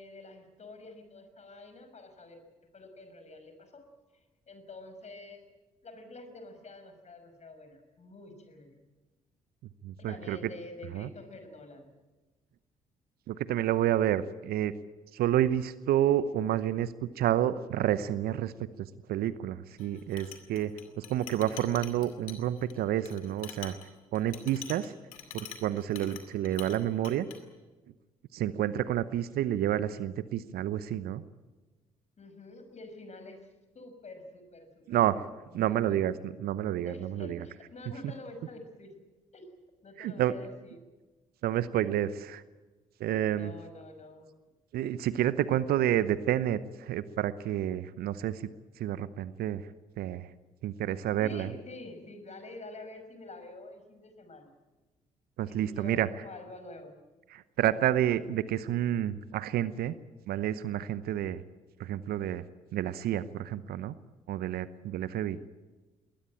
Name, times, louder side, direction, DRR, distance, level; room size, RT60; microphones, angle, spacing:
voice 1, 0.0-2.4 2.7-3.9 4.1-5.4 5.8-8.8 10.0-11.9 32.2-33.5 33.7-36.1 36.8-38.9 39.3-39.5 39.8-40.8 43.3-44.3 51.2-54.5 55.5-57.0, left 2 dB, 40° left, 8 dB, 5.8 m, -47 dB
voice 2, 9.8-10.4 10.9-11.1 13.3-14.7 15.1-18.5 18.8-20.7 21.0-23.8 24.1-24.9 25.3-27.3 28.3-31.2 34.9-35.3 35.5-37.4 40.0-40.3 41.4-42.4 43.0-43.5 44.7-48.4 48.8-49.6 50.0-50.3 50.6-51.5 55.4-56.1 57.3-59.9 60.3-61.4 61.8-62.4 62.7-63.9 64.3-65.4, right 11 dB, 60° right, 15 dB, 0.9 m, -29 dB
Chink clink, 19.8-26.8 27.0-27.4, left 10 dB, 85° left, 2.4 m, -45 dB
21.0 x 19.0 x 8.9 m, 1.2 s
hypercardioid pair, 45°, 17 cm